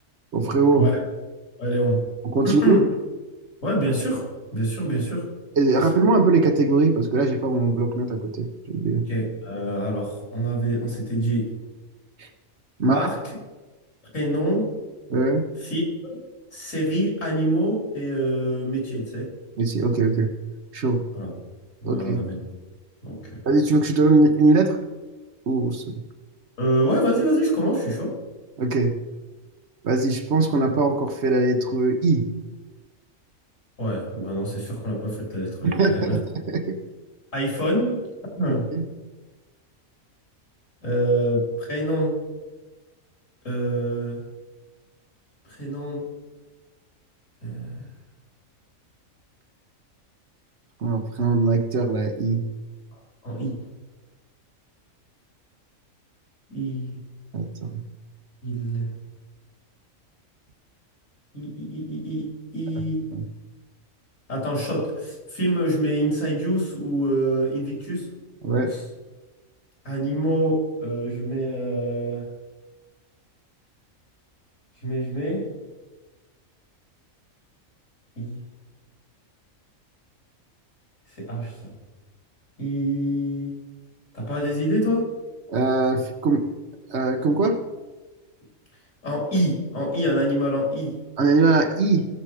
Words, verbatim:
Bon, frérot, Ouais, allez, on... on continue. Ouais, bien sûr, bien sûr, bien sûr. Et rappelle-moi un peu les catégories, parce que là, j'ai pas mon bloc-notes à côté. J'ai oublié. Ok, euh, alors, on avait, on s'était dit Marque, marque, prénom, ouais, film, série, animaux et euh, métier, tu sais. ici, ok, ok. Chaud. Voilà, Ok. voilà, on avait. Donc, Vas-y, tu veux que je te donne une, une lettre? Ou... c'est- euh, ouais, vas-y, vas-y, je commence, je suis chaud. Ok. Vas-y, je pense qu'on n'a pas encore fait la lettre I. Ouais, bah non, c'est sûr qu'on n'a pas fait la lettre I. Allez, vas-y. iPhone, euh, prénom, euh, prénom, On va prendre l'acteur, la I. en I. I, Attends. il, I, I, I, I, I. Attends, shot. Film, je mets Inside Juice ou euh, Invictus. Ouais. Animaux, euh, je mets, euh, je mets, je mets. I. C'est H ça. I. T'as pas des idées toi? Euh, comme, euh, comme quoi? En I, en I, un animal en I. Un animal à I.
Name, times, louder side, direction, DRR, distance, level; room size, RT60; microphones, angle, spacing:
voice 1, 0.3-0.9 2.2-2.8 5.6-9.1 12.2-12.3 12.8-13.1 15.1-15.4 19.6-20.3 20.7-21.0 21.8-22.2 23.5-24.8 25.5-25.9 28.6-28.9 29.8-32.3 35.6-36.8 38.7-38.8 50.8-52.4 57.3-57.8 63.1-63.2 68.4-68.7 85.5-86.5 86.9-87.6 91.2-92.1, right 3 dB, 55° right, 6 dB, 1.2 m, -21 dB
voice 2, 1.6-2.1 2.4-2.8 3.6-5.3 9.1-11.5 12.8-13.2 14.1-14.7 15.6-16.2 16.5-19.3 21.1-21.3 21.8-22.4 23.0-23.4 26.6-28.2 33.8-36.2 37.3-38.0 38.4-38.7 40.8-42.2 43.4-44.2 45.5-46.1 47.4-47.9 53.2-53.6 56.5-57.0 58.4-59.0 61.3-63.1 64.3-68.1 68.7-68.8 69.8-72.3 74.8-75.5 78.2-78.4 81.2-81.7 82.6-83.6 84.1-85.1 89.0-90.9, right 1 dB, 70° left, -2 dB, 4.3 m, -26 dB
17.0 x 7.2 x 4.9 m, 1.2 s
omnidirectional pair, 1.4 m